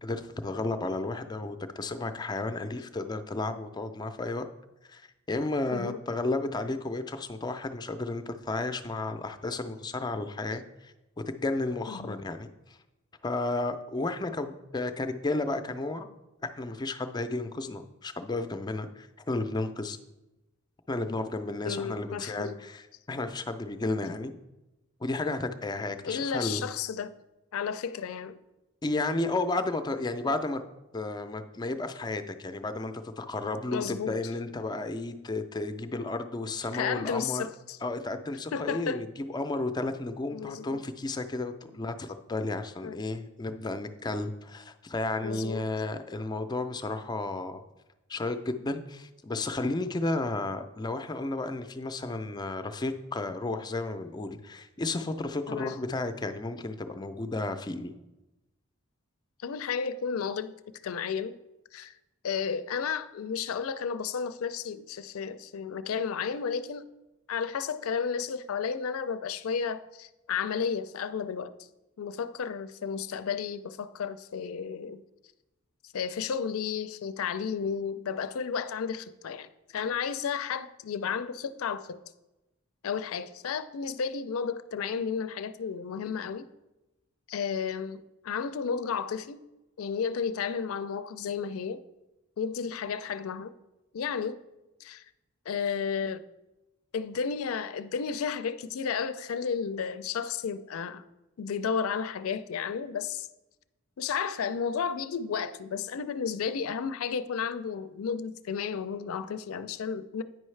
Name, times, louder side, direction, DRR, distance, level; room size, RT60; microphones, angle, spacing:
voice 1, 0.0-4.5 4.9-10.9 11.4-12.8 13.2-16.1 16.4-20.0 20.9-24.3 25.0-26.6 28.8-30.6 30.9-37.4 37.8-47.6 48.1-57.9, left 2 dB, 20° left, 9 dB, 0.4 m, -33 dB
voice 2, 21.7-22.6 26.0-27.1 27.5-28.4 33.7-34.2 36.7-37.8 38.5-39.0 40.3-40.8 42.8-43.0 45.2-45.7 55.5-55.7 59.4-60.5 60.8-61.4 61.7-61.9 62.2-66.8 67.3-71.5 72.0-75.0 75.9-79.5 79.7-82.0 82.8-86.5 87.3-89.4 89.8-91.8 92.4-93.5 93.9-94.4 94.8-95.0 95.5-96.2 96.9-101.0 101.4-103.3 104.0-110.2, left 6 dB, 85° left, 13 dB, 0.4 m, -32 dB
9.1 x 5.5 x 3.2 m, 1.0 s
head